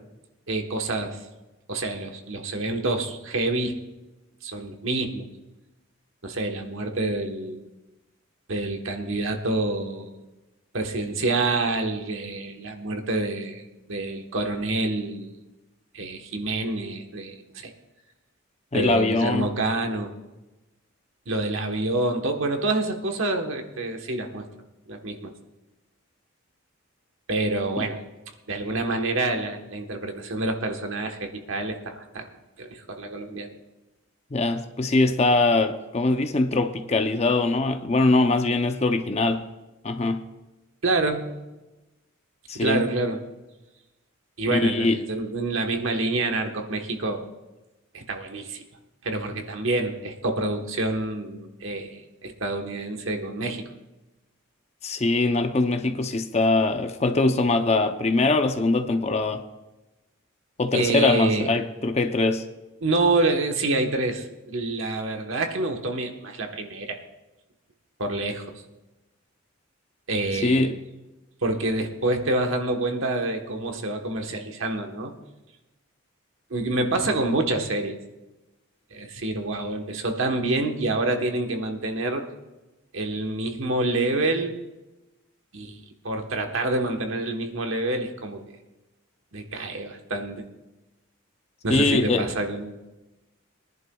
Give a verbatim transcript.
eh, cosas, o sea, los, los eventos heavy son los mismos. No sé, la muerte del, del candidato presidencial, eh, la muerte de- del coronel eh, Jiménez, de, no sé, El de Guillermo avión. Cano, lo del avión, todo, bueno, todas esas cosas este, sí las muestran, las mismas. Pero bueno, de alguna manera la, la interpretación de los personajes y tal está bastante mejor la colombiana. Ya, pues sí está, como dicen, tropicalizado, ¿no? Bueno, no, más bien es lo original. Ajá, Claro, claro, sí. claro. Y bueno, en la, Y en la misma línea, Narcos México está buenísima, pero porque también es coproducción eh, estadounidense con México. sí, Narcos México sí está. ¿Cuál te gustó más, la primera o la segunda temporada? O tercera, más, hay, Eh, creo que hay tres. no, eh, sí, hay tres. La verdad es que me gustó mi- más la primera, por lejos. Sí, Eh, porque después te vas dando cuenta de cómo se va comercializando, ¿no? Porque me pasa con muchas series. Es decir, wow, empezó tan bien y ahora tienen que mantener el mismo level y por tratar de mantener el mismo level es como que decae bastante. No sé si sí, te eh, pasa con...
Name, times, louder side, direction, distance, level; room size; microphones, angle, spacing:
voice 1, 0.5-1.2 1.7-3.9 4.4-5.3 6.2-7.7 8.5-10.2 10.7-15.4 15.9-17.7 18.7-20.1 21.3-24.4 24.9-25.3 27.3-28.0 28.5-32.2 32.6-33.5 40.8-41.3 42.5-43.2 44.4-47.3 47.9-48.6 49.0-53.6 60.7-61.5 62.8-67.0 68.0-68.4 70.1-70.7 71.4-75.1 76.5-78.0 78.9-82.2 82.9-84.5 85.5-88.4 89.3-90.5 91.6-92.7, right 2 dB, 65° right, 1.2 m, -27 dB
voice 2, 18.7-19.5 34.3-39.5 39.8-40.2 42.5-42.8 44.5-45.0 54.8-59.4 60.6-62.4 70.4-70.8 91.7-92.2, left 3 dB, 30° left, 0.6 m, -22 dB
22.5 x 11.0 x 2.3 m
head